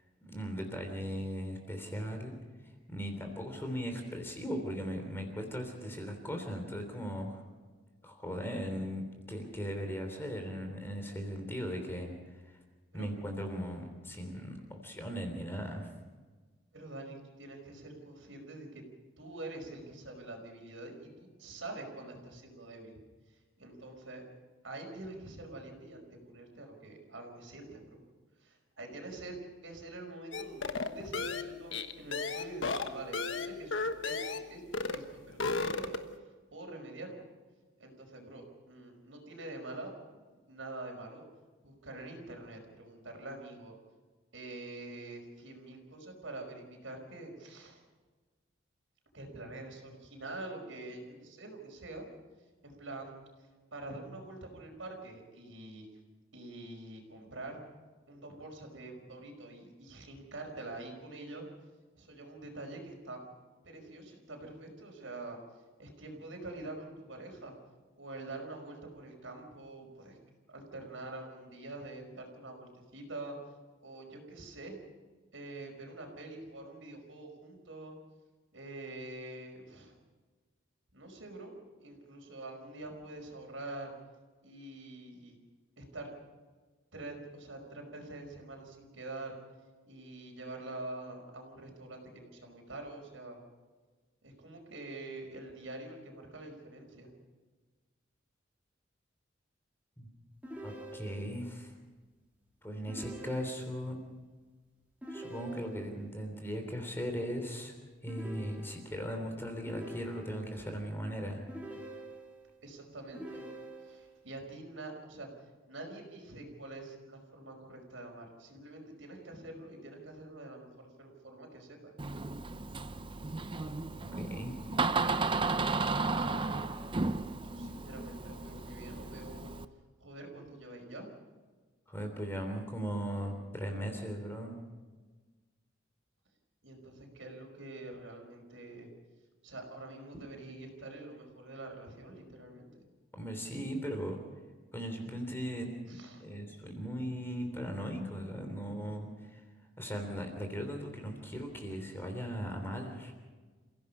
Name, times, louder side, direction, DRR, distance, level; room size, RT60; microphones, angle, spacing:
voice 1, 0.2-2.4 2.9-7.4 8.0-12.2 12.9-15.9 100.0-100.1 100.6-101.7 102.6-104.0 105.1-107.7 108.0-111.4 124.0-124.5 131.9-134.6 143.2-144.2 144.7-149.4 149.8-153.1, equal, 10° left, 4 dB, 3.3 m, -38 dB
voice 2, 16.7-18.8 19.2-22.9 23.3-24.2 24.6-28.0 28.4-29.4 29.6-36.0 36.5-37.3 37.8-40.2 40.5-41.2 41.6-43.8 44.3-47.8 49.1-52.1 52.6-55.9 56.3-57.6 58.1-61.4 62.0-63.2 63.6-65.4 65.8-67.6 68.0-70.2 70.5-73.4 73.8-74.8 75.3-78.0 78.5-79.9 80.9-81.5 81.8-83.9 84.4-85.4 85.8-86.1 86.9-89.4 89.8-93.4 94.2-97.1 112.6-113.4 113.8-115.3 115.7-121.9 126.1-126.6 126.8-127.0 127.4-129.5 130.0-131.1 136.6-138.9 139.4-142.8 145.9-146.2, right 2 dB, 90° right, 2 dB, 5.2 m, -46 dB
sound 1, 30.3-34.5 34.7-35.0 35.3-36.1, left 3 dB, 75° left, 1.3 m, -34 dB
sound 2, 100.4-101.5 102.9-103.9 105.0-106.1 108.1-109.1 109.7-110.6 111.5-112.5 113.1-114.2, right 1 dB, 10° right, 3.5 m, -46 dB
Door, 122.0-129.7, right 3 dB, 25° right, 0.6 m, -34 dB
29.0 x 16.5 x 5.5 m, 1.3 s
head